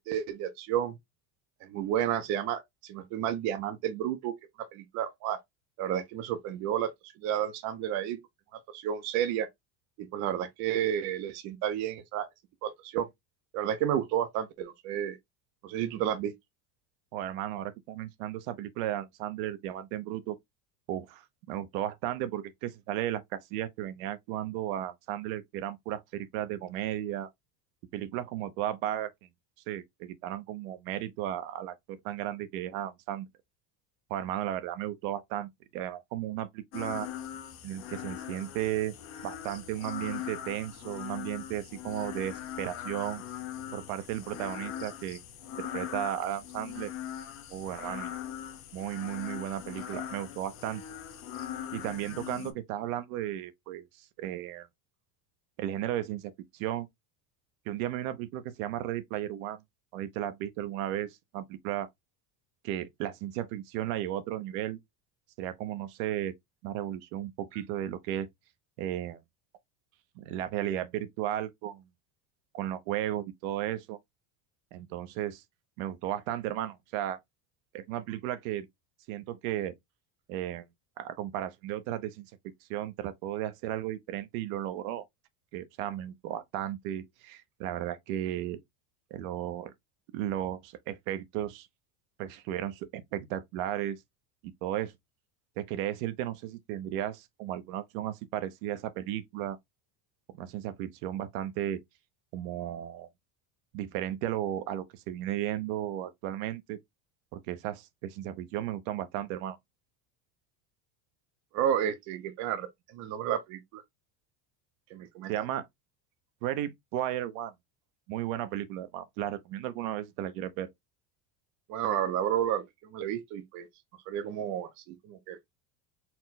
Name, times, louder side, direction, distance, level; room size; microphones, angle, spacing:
voice 1, 0.1-1.0 1.6-5.4 5.8-8.2 8.5-9.5 10.0-12.3 12.6-13.1 13.5-15.2 15.6-16.3 111.5-113.8 114.9-115.3 121.7-123.7 124.1-125.4, right 10 dB, 40° right, 0.6 m, -31 dB
voice 2, 17.1-20.4 20.9-27.3 27.9-29.1 29.7-33.3 34.1-37.1 37.6-38.9 39.2-43.2 43.7-45.2 45.6-46.9 47.5-48.1 48.7-50.8 51.7-54.7 55.6-56.9 57.7-59.6 59.9-61.9 62.6-64.8 65.4-66.3 66.6-68.3 68.8-69.2 70.2-71.8 72.5-74.0 74.7-75.4 75.8-77.2 77.7-78.7 79.1-79.7 80.3-80.7 81.0-82.3 82.7-85.0 85.5-88.6 89.1-89.7 90.1-91.7 92.2-94.0 94.4-94.9 95.6-99.6 100.4-101.8 102.3-103.1 103.7-106.8 107.3-109.6 115.3-115.7 116.4-117.5 118.1-120.7, right 12 dB, 70° right, 0.8 m, -34 dB
sound 1, 36.7-52.5, left 10 dB, 35° left, 0.6 m, -41 dB
4.3 x 2.1 x 3.9 m
cardioid pair, 170°, 41 cm